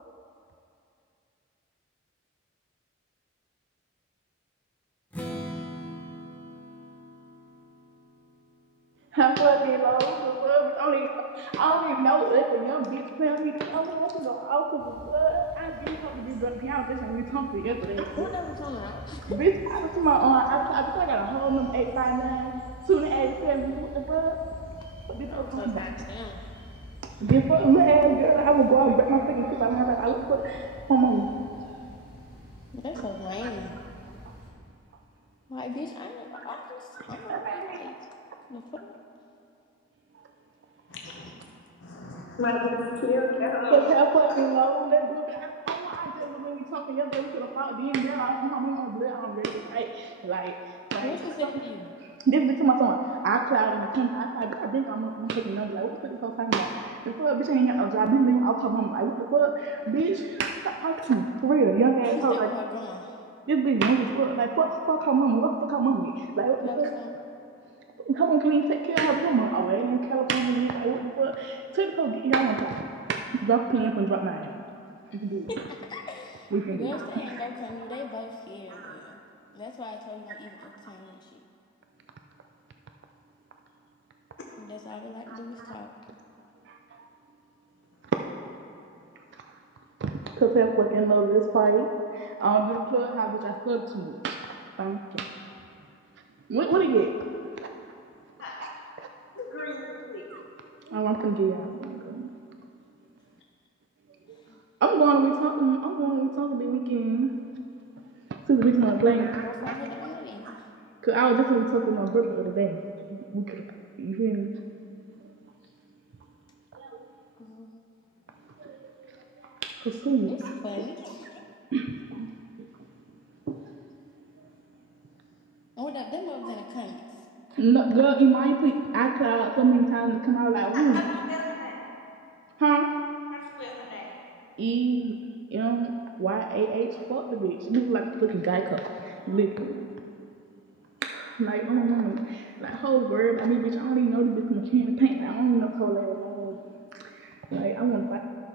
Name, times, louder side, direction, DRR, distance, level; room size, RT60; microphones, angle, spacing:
Strum, 5.1-9.1, equal, 10° left, 1.0 m, -41 dB
voice 1, 9.1-11.1 11.4-18.3 19.3-19.5 19.8-22.5 22.9-24.4 25.2-25.8 27.2-31.3 37.3-37.8 43.7-50.5 50.9-51.1 51.4-51.5 52.3-62.5 63.5-66.9 68.0-72.8 73.1-74.5 75.2-75.5 76.5-77.0 78.7-79.0 85.3-85.4 86.7-87.1 90.0-91.9 92.1-94.4 94.8-95.3 96.5-97.1 97.6-97.7 98.6-98.7 100.3-100.4 100.9-102.3 104.8-107.3 108.3-109.7 111.0-112.8 113.1-113.6 114.0-114.5 116.7-117.0 118.6-118.9 119.6-120.3 121.7-122.3 122.6-122.7 123.5-123.6 127.5-131.0 132.6-132.9 134.6-135.2 135.5-135.9 136.2-139.9 141.0-146.6 146.9-148.2, right 5 dB, 65° right, 5 dB, 0.4 m, -25 dB
sound 1, 14.8-34.5, equal, 30° right, 2.4 m, -45 dB
voice 2, 18.2-19.4 25.1-26.7 27.1-27.2 32.7-33.8 35.5-38.0 38.5-39.0 51.0-52.0 62.1-63.2 66.6-67.2 75.5-79.2 79.5-81.4 84.6-85.9 104.3-104.6 108.8-110.7 117.4-117.8 120.2-121.4 125.8-127.2, left 3 dB, 25° left, 3 dB, 0.4 m, -38 dB
voice 3, 40.9-41.3 41.8-43.8 44.3-44.4 98.4-98.5 99.4-100.2 130.7-131.7 133.3-134.1, left 2 dB, 70° left, -1 dB, 0.8 m, -31 dB
12.0 x 6.4 x 4.1 m, 2.7 s
head